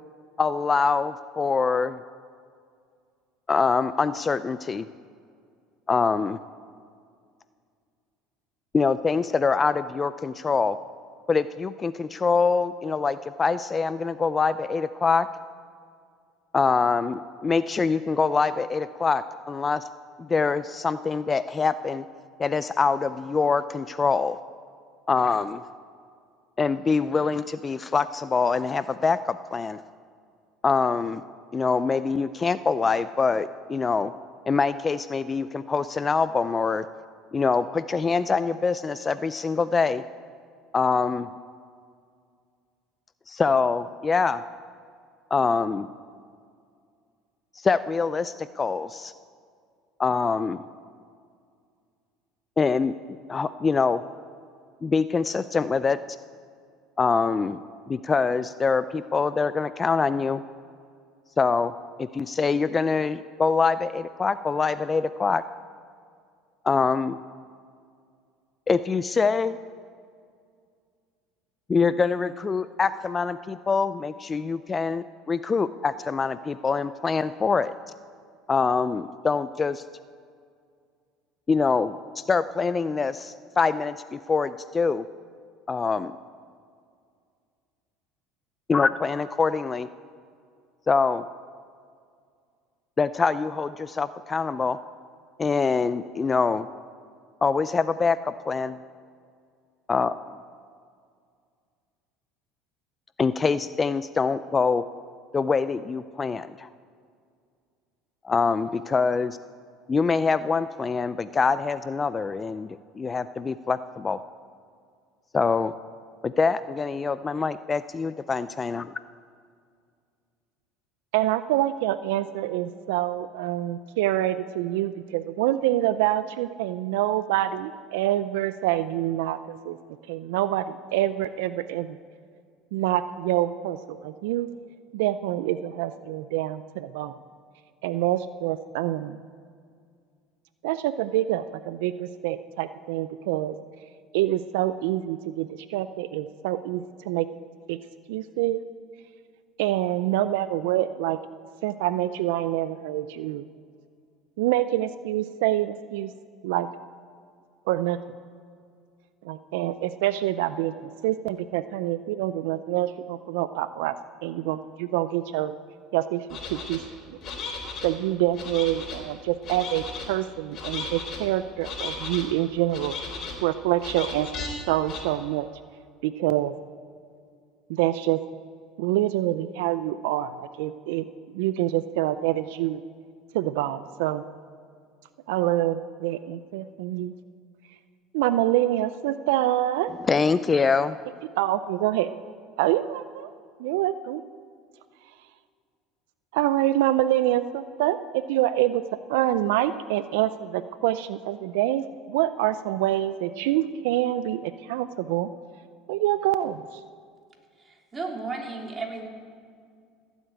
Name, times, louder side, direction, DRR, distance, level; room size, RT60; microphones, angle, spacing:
voice 1, 0.4-2.0 3.5-4.9 5.9-6.4 8.7-10.8 11.3-15.3 16.5-19.8 20.2-22.0 22.4-24.4 25.1-25.6 26.6-29.8 30.6-31.2 31.5-34.1 34.5-36.8 37.3-40.0 40.7-41.3 43.3-44.4 45.3-45.9 47.6-49.1 50.0-50.6 52.6-52.9 53.3-54.0 54.8-56.0 57.0-57.6 57.9-60.4 61.4-61.7 62.0-65.4 66.6-67.2 68.7-69.6 71.7-77.7 78.5-79.8 81.5-85.0 85.7-86.1 88.7-89.9 90.9-91.2 93.0-94.8 95.4-96.7 97.4-98.8 99.9-100.2 103.2-104.8 105.3-106.7 108.2-109.4 109.9-114.2 115.3-115.7 116.2-118.9 190.1-191.0, left 4 dB, 25° left, 14 dB, 0.4 m, -24 dB
voice 2, 121.1-129.8 130.1-132.0 132.7-134.5 134.9-137.1 137.8-139.2 140.6-143.6 144.1-147.3 147.7-147.8 148.1-148.6 149.6-151.2 151.6-153.4 154.4-156.1 156.4-156.7 157.7-158.0 159.2-163.9 164.2-165.6 165.9-166.8 167.1-167.2 167.8-173.0 173.4-175.5 176.0-176.6 177.7-178.2 178.8-182.8 183.3-184.2 185.3-187.1 188.1-189.9 191.4-192.1 192.6-193.3 193.6-194.2 196.3-198.8 199.1-205.3 205.9-206.7, right 14 dB, 85° right, 14 dB, 0.5 m, -26 dB
sound 1, 166.3-166.8 167.2-167.9 168.3-169.0 169.4-170.1 170.5-171.2 171.6-172.2 172.7-173.4 173.8-174.5 174.9-175.0, left 4 dB, 50° left, 4.3 m, -35 dB
voice 3, 207.6-209.1, right 3 dB, 25° right, 0 dB, 3.1 m, -34 dB
17.0 x 8.1 x 8.9 m, 2.2 s
supercardioid pair, 100°, 0 cm